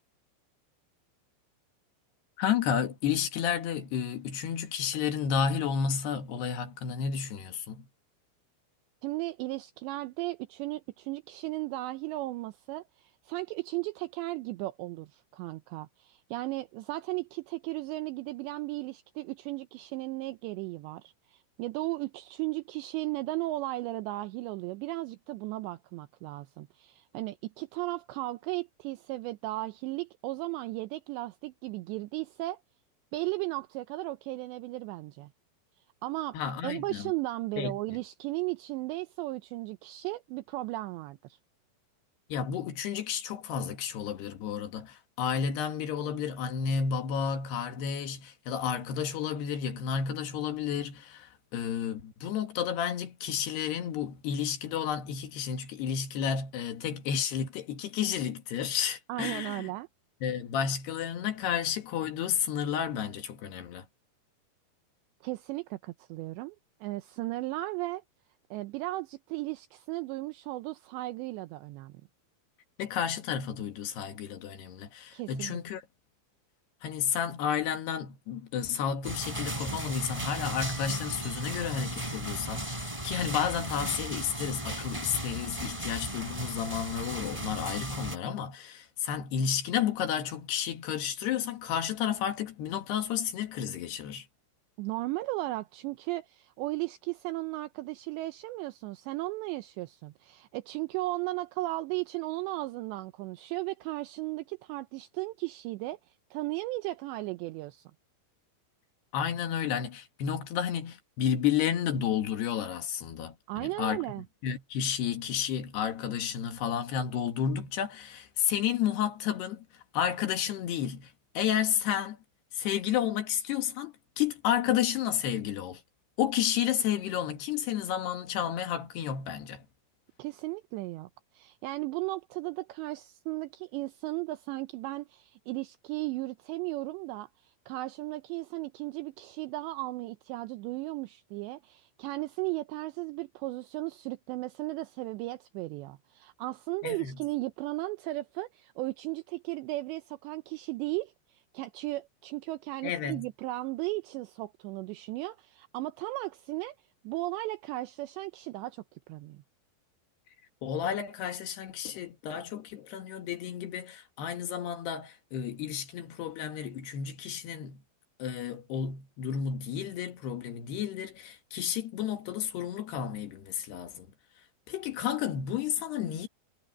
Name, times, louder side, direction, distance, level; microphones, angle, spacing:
voice 1, 2.4-7.9 36.3-37.1 37.6-37.8 42.3-59.7 60.2-63.9 72.8-75.8 76.8-94.3 109.1-114.1 114.4-122.2 122.5-125.8 126.2-129.6 146.8-147.2 152.8-153.3 160.6-167.8 168.2-174.1 174.7-176.3, left 8 dB, 60° left, 3.5 m, -31 dB
voice 2, 9.0-32.6 33.1-35.3 36.0-36.4 36.6-41.4 59.1-59.9 65.2-68.0 68.5-72.0 75.1-75.6 94.8-106.0 106.3-107.8 113.5-114.2 130.2-156.8 157.0-159.4, right 19 dB, 80° right, 2.6 m, -36 dB
sound 1, 79.0-88.2, right 1 dB, 5° right, 3.2 m, -36 dB
omnidirectional pair, 5.8 m